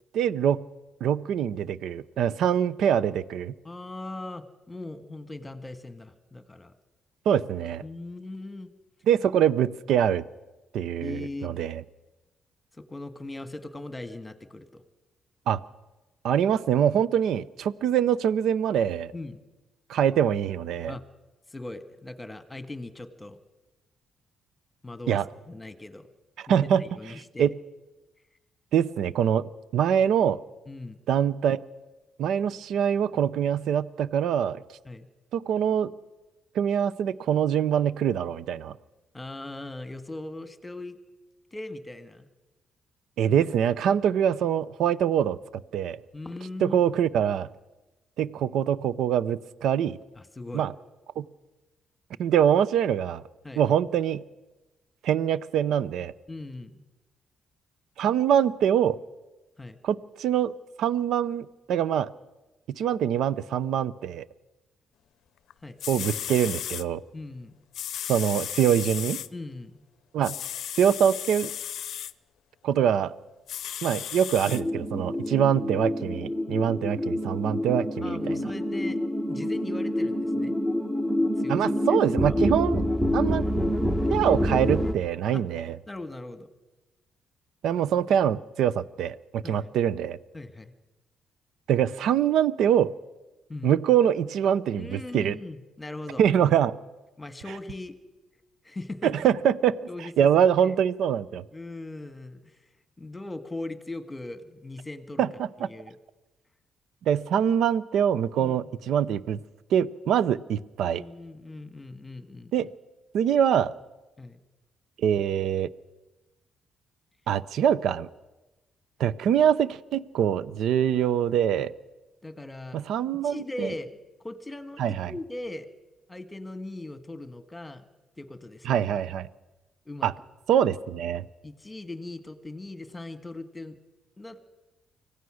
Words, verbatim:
で、ろく、ろくにん出てくる。だからさんペア出てくる。ああ、もう本当に団体戦だ。だから。そうですね。で、そこでぶつけ合うっていうので、えー、そこの組み合わせとかも大事になってくると。あ、ありますね。もう本当に直前の直前まで変えてもいいので。うん、あ、すごい。だから相手にちょっと惑わせないけど、ないようにしてえですね。この前の団体、うん、前の試合はこの組み合わせだったから、きっとこの組み合わせでこの順番で来るだろうみたいな。ああ、予想しておいてみたいな。えですね。監督がそのホワイトボードを使って、きっとこう来るから、で、こことここがぶつかり、あ、すごい。まあ、こでも面白いのが、はい、もう本当に戦略戦なんで、うんうん、さんばん手を、はい、こっちのさんばん、だからまあ、いちばん手、にばん手、さんばん手をぶつけるんですけど、はい、うんうん、その強い順に、うんうん、まあ、強さをつけることが、まあ、よくあるんですけど、そのいちばん手は君、にばん手は君、さんばん手は君みたいな。それで事前に言われてるんですね。あ、まあそうです。まあ基本、あんまペアを変えるってないんで。なるほど、なるほど。でもうそのペアの強さってもう決まってるんで。はいはいはい、だからさんばん手を向こうのいちばん手にぶつけるっていうのが。まあ消費。いや、まあ本当にそうなんですよ。うん。どう効率よくに戦取るかっていう。でさんばん手を向こうのいちばん手にぶつけ、まずいっぱい。で、次は、はい、えー、あ、違うか。だから組み合わせ結構重要で、だから、まあ、さんばん手で、こちらのいちで相手のにいを取るのかっていうことですね。はいはいはい。うまく。あ、そうですね。いちいでにい取ってにいでさんい取るっていうな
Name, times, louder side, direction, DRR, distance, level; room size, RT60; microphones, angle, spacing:
voice 1, 0.1-0.6 1.0-3.5 7.3-7.8 9.1-10.2 10.7-11.8 15.5-15.6 16.2-19.1 19.9-20.9 25.1-25.2 26.4-26.8 27.4-27.5 28.7-30.4 31.1-31.6 32.2-34.6 35.3-35.9 36.5-38.8 43.2-45.4 45.7-46.0 46.6-47.5 48.2-50.0 50.5-50.7 51.2-51.3 52.2-53.2 53.6-54.2 55.0-56.1 58.0-59.0 59.8-60.5 60.8-62.1 62.7-64.2 65.9-67.0 68.1-69.2 70.1-70.3 70.8-71.5 72.6-73.1 73.8-78.3 81.5-82.8 83.1-83.4 84.1-85.8 87.6-90.2 91.7-92.9 93.6-95.4 96.2-96.8 99.0-99.8 100.2-101.4 105.2-105.7 107.1-109.4 109.7-111.0 112.5-112.7 113.1-113.7 115.0-115.7 117.3-118.1 119.0-121.7 122.7-123.7 124.8-125.1 128.6-129.3 130.0-130.1 130.5-131.2, right 9 dB, 75° right, 19 dB, 0.7 m, -24 dB
voice 2, 3.6-6.7 7.8-8.7 11.0-11.5 12.8-14.8 19.1-19.4 20.9-21.0 21.5-23.4 24.8-25.2 25.5-26.1 26.5-27.5 30.7-31.0 34.8-35.1 39.1-41.0 41.5-42.3 46.1-46.8 50.2-50.7 53.4-53.6 56.3-56.8 59.6-59.8 65.6-65.8 67.1-67.6 69.3-69.8 78.0-79.0 79.3-80.6 81.4-81.6 81.9-82.0 83.3-83.8 85.3-85.5 85.9-86.5 89.4-89.7 90.3-90.7 93.5-93.7 94.8-96.2 97.2-98.0 98.6-99.1 99.9-100.8 101.5-102.6 103.0-105.2 105.6-105.9 108.3-108.6 110.8-112.7 114.2-114.4 122.2-122.8 123.1-124.0 124.2-125.7 126.1-127.9 128.2-128.9 129.8-130.1 131.4-133.8 134.2-134.4, left 2 dB, 15° left, 10 dB, 1.7 m, -39 dB
sound 1, 65.5-65.6 65.8-66.8 67.7-69.3 70.2-72.1 73.5-74.6 75.3-75.4, left 10 dB, 70° left, 0.6 m, -35 dB
sound 2, 74.5-84.9, equal, 5° right, 1.1 m, -27 dB
25.0 x 16.5 x 6.4 m, 1.1 s
cardioid pair, 90°, 0 cm